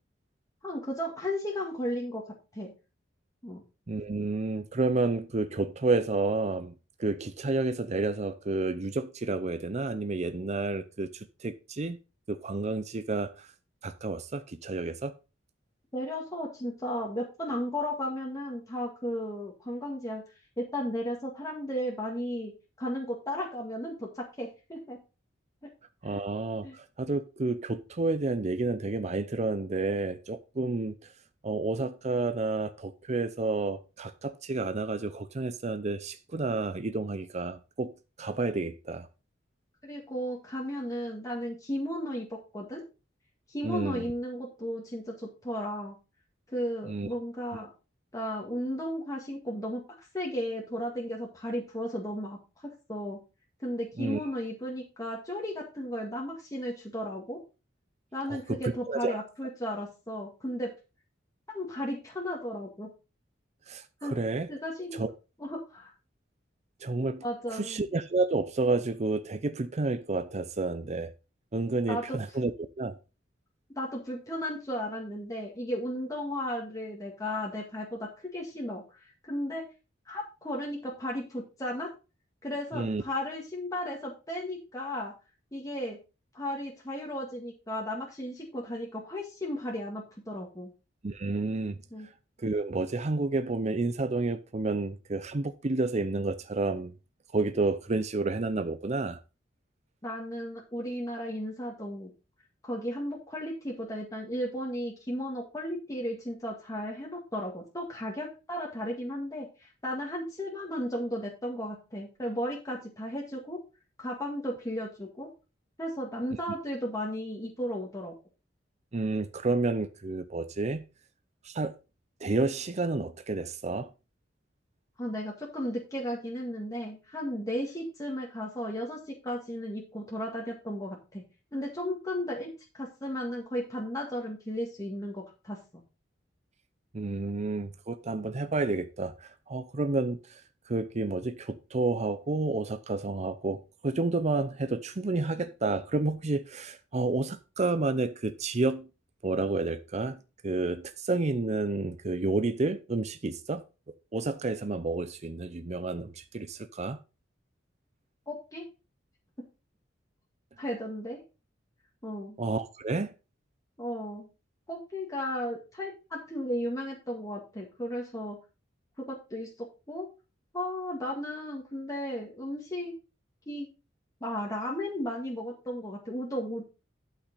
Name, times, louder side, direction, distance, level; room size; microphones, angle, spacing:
voice 1, 0.6-2.2 2.5-2.7 3.4-3.6 15.9-20.2 20.6-22.5 22.8-25.0 26.0-26.2 26.6-26.8 39.8-42.8 43.5-46.0 46.5-47.7 48.1-53.2 53.6-57.4 58.1-60.7 61.5-62.9 64.0-64.2 64.5-65.0 65.4-65.9 67.2-67.8 71.9-72.2 73.8-79.7 80.1-81.9 82.4-85.1 85.5-86.0 86.3-90.7 91.9-92.1 100.0-102.1 102.6-113.6 114.0-115.3 115.8-118.1 125.0-131.2 131.5-132.5 132.7-135.6 158.3-158.7 160.6-161.2 162.0-162.4 163.8-164.3 164.7-168.4 169.0-170.1 170.5-172.9 173.5-173.7 174.2-176.7, equal, 20° left, 2.0 m, -35 dB
voice 2, 3.9-6.7 7.0-12.0 12.3-13.5 13.8-15.1 26.0-31.1 31.4-37.9 38.2-39.1 43.6-44.1 46.9-47.1 54.0-54.2 58.3-59.2 63.7-64.5 64.9-65.1 66.8-71.1 71.5-72.5 72.8-73.0 82.7-83.0 91.0-91.8 92.4-96.9 97.3-99.2 118.9-120.8 121.4-121.7 122.2-123.9 136.9-148.9 149.2-153.6 154.1-157.0 162.4-163.1, right 3 dB, 35° right, 0.6 m, -30 dB
12.0 x 5.9 x 4.1 m
head